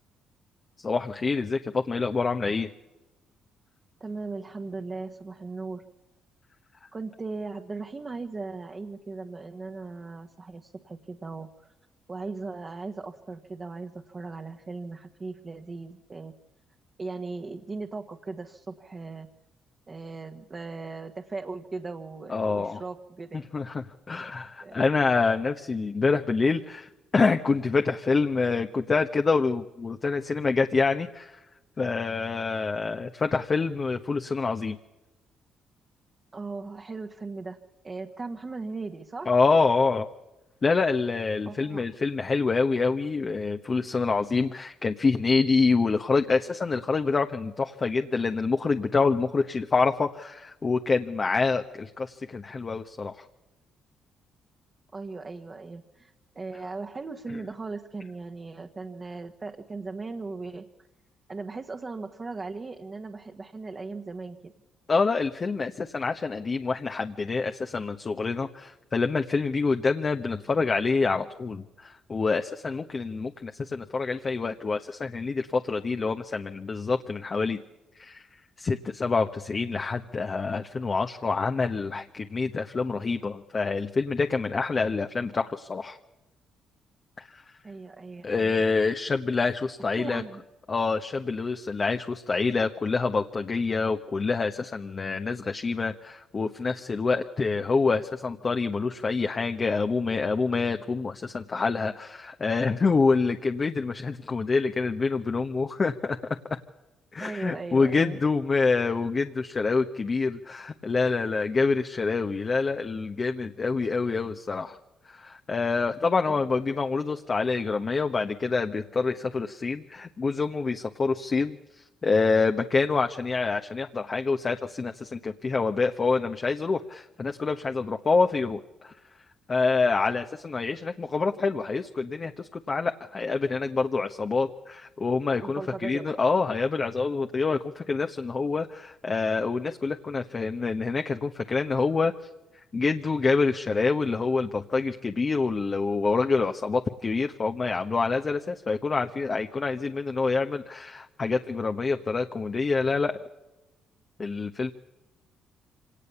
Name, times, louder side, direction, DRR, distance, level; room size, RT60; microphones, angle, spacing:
voice 1, 0.8-2.7 22.3-22.8 23.3-31.4 31.8-34.8 39.3-40.1 40.6-53.2 64.9-77.6 77.9-78.3 78.6-86.0 87.2-87.4 88.2-90.2 90.7-106.2 107.1-114.8 115.0-128.9 129.5-142.1 142.7-153.2 154.2-154.7, left 4 dB, 40° left, 6 dB, 1.1 m, -26 dB
voice 2, 4.0-5.8 6.9-11.5 12.1-16.3 17.0-19.3 19.9-23.5 24.6-24.8 36.3-37.6 37.8-39.3 41.4-41.8 54.9-60.7 61.3-64.5 87.6-88.5 90.0-90.4 107.2-108.2 116.3-116.4 135.4-136.2, right 3 dB, 35° right, 3 dB, 1.6 m, -38 dB
25.5 x 18.5 x 7.0 m, 1.0 s
supercardioid pair, 70°, 0 cm